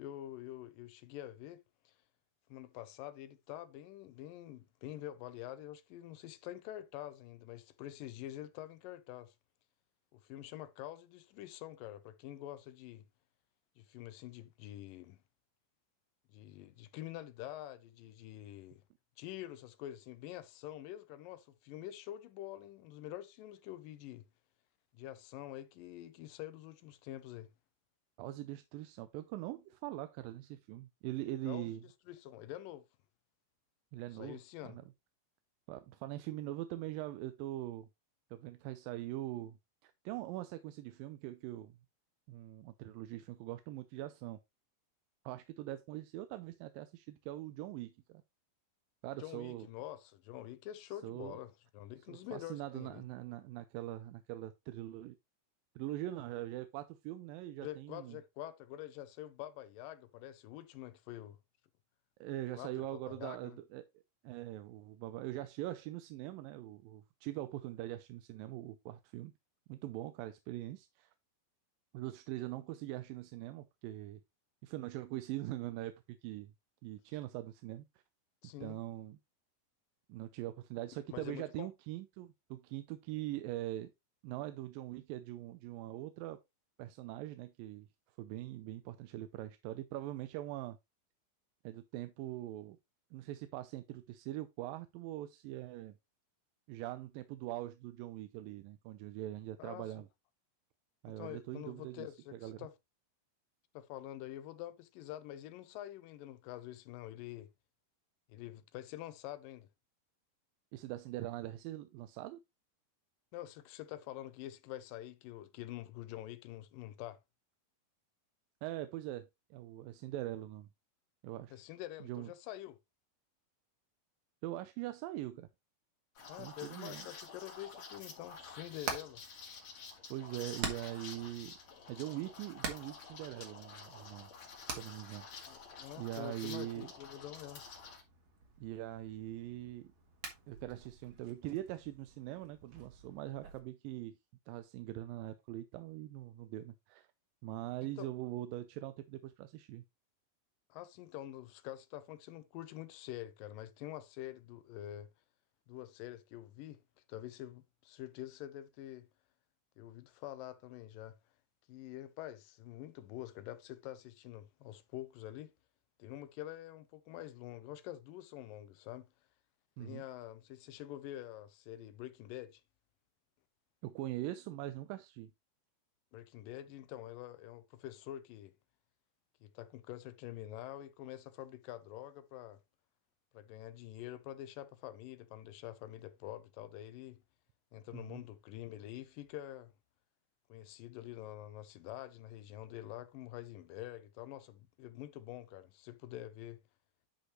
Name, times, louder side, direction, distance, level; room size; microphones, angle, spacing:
voice 1, 0.0-1.9 2.5-9.3 10.1-13.1 13.8-15.2 16.3-18.8 19.2-24.3 24.9-27.5 31.5-31.7 32.1-32.8 34.2-34.8 49.2-53.0 57.6-61.4 62.5-62.7 63.1-63.6 78.4-78.8 81.1-81.7 99.6-99.9 101.1-102.7 103.7-107.5 108.3-109.7 113.3-117.2 121.5-122.8 126.3-129.2 135.5-137.6 147.8-148.1 150.7-155.1 155.7-156.8 157.1-159.1 159.8-161.2 161.7-165.5 166.0-169.1 169.8-172.6 176.1-178.5 179.4-182.6 183.3-187.2 187.7-189.7 190.5-196.6, left 13 dB, 85° left, 2.3 m, -46 dB
voice 2, 28.2-31.8 33.9-34.4 34.7-34.8 35.7-37.9 38.3-39.6 39.8-41.8 42.3-44.4 45.3-48.2 49.0-49.7 50.9-51.4 52.1-55.2 55.8-58.2 62.2-63.8 64.2-69.3 69.7-71.1 71.9-74.2 74.6-76.5 76.8-77.9 78.6-79.2 80.1-83.9 84.2-86.4 86.8-87.9 88.2-90.8 91.6-92.8 93.1-95.9 96.7-100.1 101.0-102.7 110.7-112.4 118.6-120.7 121.2-121.6 122.0-122.3 124.4-125.5 126.4-127.1 130.1-131.5 131.9-134.3 134.7-135.3 136.0-136.9 138.6-139.9 140.5-144.1 144.5-147.1 147.4-149.8 169.8-170.0 173.8-175.3 187.9-188.2, right 15 dB, 90° right, 2.3 m, -42 dB
Liquid, 126.2-138.0, left 5 dB, 55° left, 3.0 m, -50 dB
Hammer, 128.3-143.6, right 5 dB, 55° right, 2.7 m, -48 dB
10.0 x 5.3 x 3.0 m
omnidirectional pair, 4.0 m